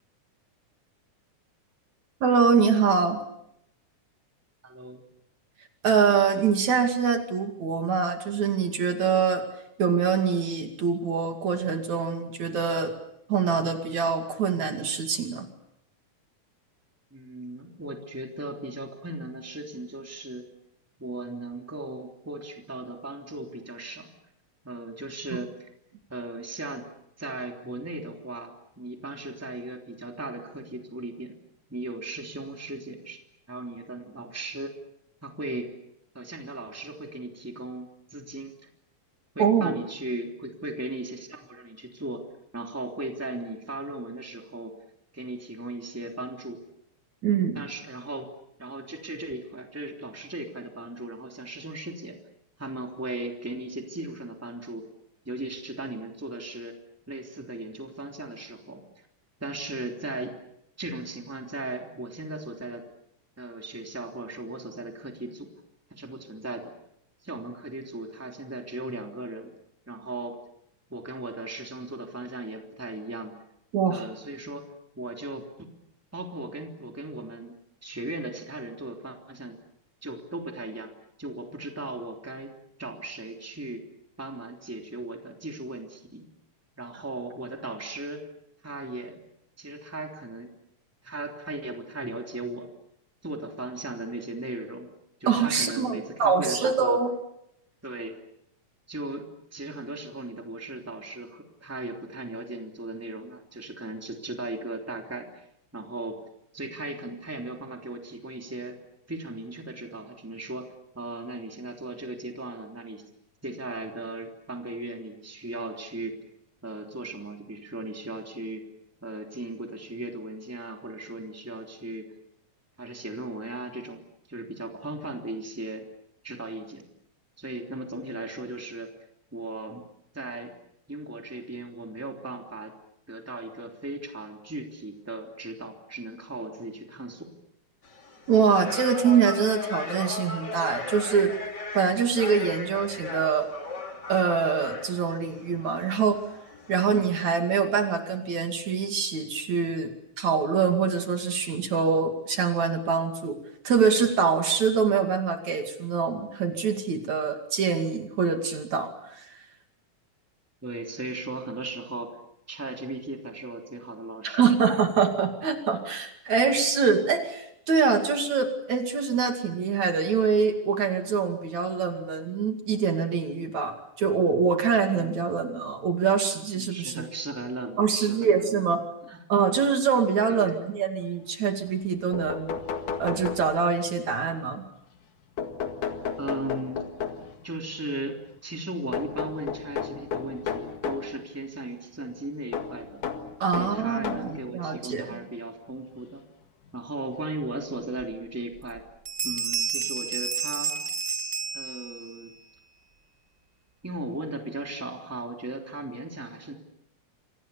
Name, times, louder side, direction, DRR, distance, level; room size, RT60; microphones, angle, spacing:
voice 1, 2.2-3.2 5.8-9.4 9.8-12.9 13.3-15.5 39.4-39.8 47.2-47.6 73.7-74.1 95.3-97.1 138.3-141.3 141.7-143.5 144.1-146.2 146.7-149.9 150.2-159.3 164.2-177.0 177.8-178.8 179.3-182.6 183.0-184.7 193.4-195.1, right 6 dB, 65° right, 5 dB, 3.8 m, -24 dB
voice 2, 4.6-5.0 17.1-20.5 21.0-24.1 24.6-25.7 26.1-26.8 27.2-31.4 31.7-33.2 33.5-34.7 35.2-35.7 36.1-38.7 39.3-42.2 42.5-44.7 45.1-46.6 47.5-48.3 48.6-52.2 52.6-54.8 55.2-56.8 57.1-58.8 59.4-60.4 60.8-62.8 63.4-65.5 65.9-66.7 67.2-69.5 69.9-70.4 70.9-73.3 73.9-74.7 74.9-75.7 76.1-77.5 77.8-79.6 80.0-80.9 81.2-82.5 82.8-83.8 84.2-86.2 86.8-88.2 88.6-89.2 89.6-90.5 91.0-92.7 93.2-94.9 95.2-97.0 97.8-98.2 98.9-105.4 105.7-106.2 106.5-108.8 109.1-110.7 110.9-113.0 113.4-116.2 116.6-118.6 119.0-122.1 122.8-124.0 124.3-125.9 126.2-126.8 127.4-128.9 129.3-129.8 130.1-130.5 130.9-132.7 133.1-137.3 146.9-147.4 160.6-162.2 162.5-164.5 174.9-175.2 176.5-179.2 180.3-180.6 186.2-186.8 187.4-193.0 193.5-196.2 196.7-198.8 199.2-200.7 201.5-202.3 203.8-206.5, right 2 dB, 5° right, 3 dB, 2.9 m, -37 dB
sound 1, 137.8-147.0, left 3 dB, 35° left, 2.9 m, -37 dB
Knocking on Window, 181.8-181.9 182.1-183.9 185.4-187.4 188.9-191.1 192.5-194.4 195.3-195.4 196.7-196.8 197.1-197.2, left 7 dB, 85° left, 3.5 m, -33 dB
Bell, 198.0-198.1 198.5-198.8 199.0-202.2, right 6 dB, 45° right, 0.9 m, -30 dB
29.5 x 25.5 x 7.0 m, 0.77 s
omnidirectional pair, 3.6 m